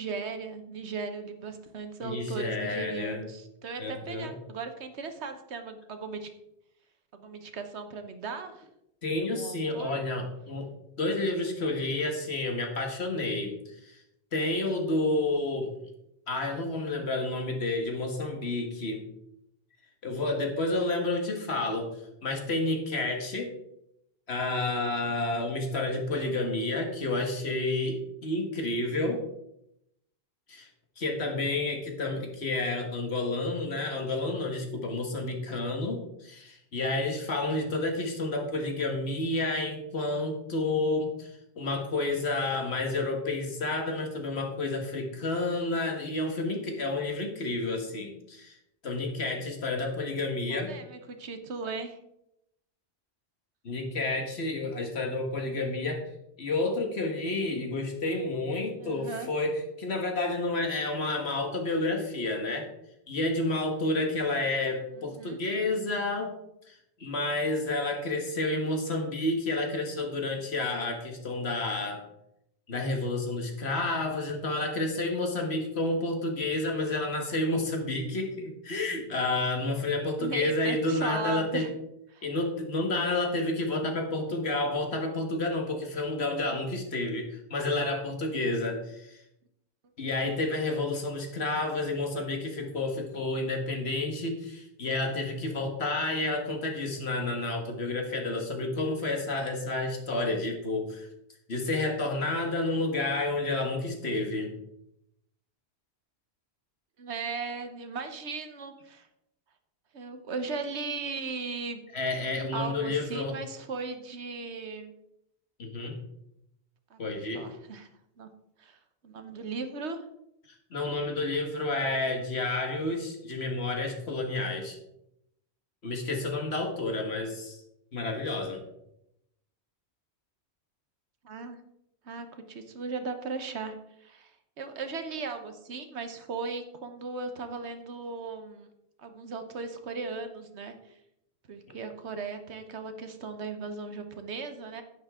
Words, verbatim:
Nigéria, Nigéria, eu li bastante, são autores Nigéria. nigerianos. Então eu ia até pegar. Aham. Agora eu fiquei interessado se tem alguma, alguma, indi- alguma indicação pra me dar de Tenho algum sim, autor. olha, um- dois livros que eu li, assim, eu me apaixonei. Tem o do. Ah, eu não vou me lembrar o nome dele, de Moçambique. Eu vou, depois eu lembro e te falo. Mas tem Niket, ah, uma história de poligamia que eu achei incrível. Que é também que, tam- que é angolano, né? Angolano, não, desculpa, moçambicano. E aí eles falam de toda a questão da poligamia enquanto uma coisa mais europeizada, mas também uma coisa africana. E é um filme, incri- é um livro incrível, assim. Então, Niket, História da Poligamia. Polêmico o título, hein? Niket, a história da poligamia. E outro que eu li e gostei muito Aham. foi que, na verdade, não é, é uma, uma autobiografia, né? E é de uma autora que ela é Uhum. portuguesa, mas ela cresceu em Moçambique, ela cresceu durante a, a questão da, da Revolução dos Cravos, então ela cresceu em Moçambique como portuguesa, mas ela nasceu em Moçambique, ah, numa família portuguesa, Eita, e que do nada ela salada. teve. E no, no nada ela teve que voltar para Portugal. Voltar para Portugal não, porque foi um lugar onde ela nunca esteve, mas ela era portuguesa. E aí teve a Revolução dos Cravos e Moçambique ficou, ficou independente e ela teve que voltar e ela conta disso na, na, na autobiografia dela, sobre como foi essa, essa história, tipo, de ser retornada num lugar onde ela nunca esteve. É, imagino. Eu, eu já li É, é, o nome do algo assim, livro... mas foi de. Uhum, Ah, pode pode ir. falar. Não. O nome do livro? Não, o nome do livro é Diários de Memórias Coloniais. Me esqueci o nome da autora, mas maravilhosa. Ah, ah, com o título já dá pra achar. Eu, eu já li algo assim, mas foi quando eu tava lendo hum, alguns autores coreanos, né? Porque a Coreia tem aquela questão da invasão japonesa, né?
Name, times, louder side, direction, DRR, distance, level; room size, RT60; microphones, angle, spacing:
voice 1, 0.0-6.3 7.1-8.6 9.2-10.0 50.5-52.0 58.8-59.3 64.9-65.4 80.2-81.7 82.1-82.2 107.0-109.1 109.9-111.8 112.5-114.9 116.9-117.0 117.3-117.9 118.2-118.3 118.6-120.0 131.2-131.6 132.0-138.7 139.0-141.0 141.5-144.8, right 4 dB, 80° right, 8 dB, 1.3 m, -37 dB
voice 2, 2.0-3.2 3.8-4.3 9.0-10.7 11.0-14.0 14.3-15.7 16.3-19.0 20.0-21.9 22.2-23.5 24.3-29.2 30.5-30.7 31.0-48.6 48.8-50.8 53.6-56.1 56.4-62.7 63.1-66.3 66.7-72.0 72.7-81.7 82.2-89.2 90.0-101.1 101.5-104.5 111.9-113.4 115.6-116.0 117.0-117.4 120.7-124.8 125.8-127.6 127.9-128.6, left 2 dB, 70° left, 3 dB, 1.9 m, -30 dB
10.0 x 9.1 x 3.6 m, 0.82 s
omnidirectional pair, 1.1 m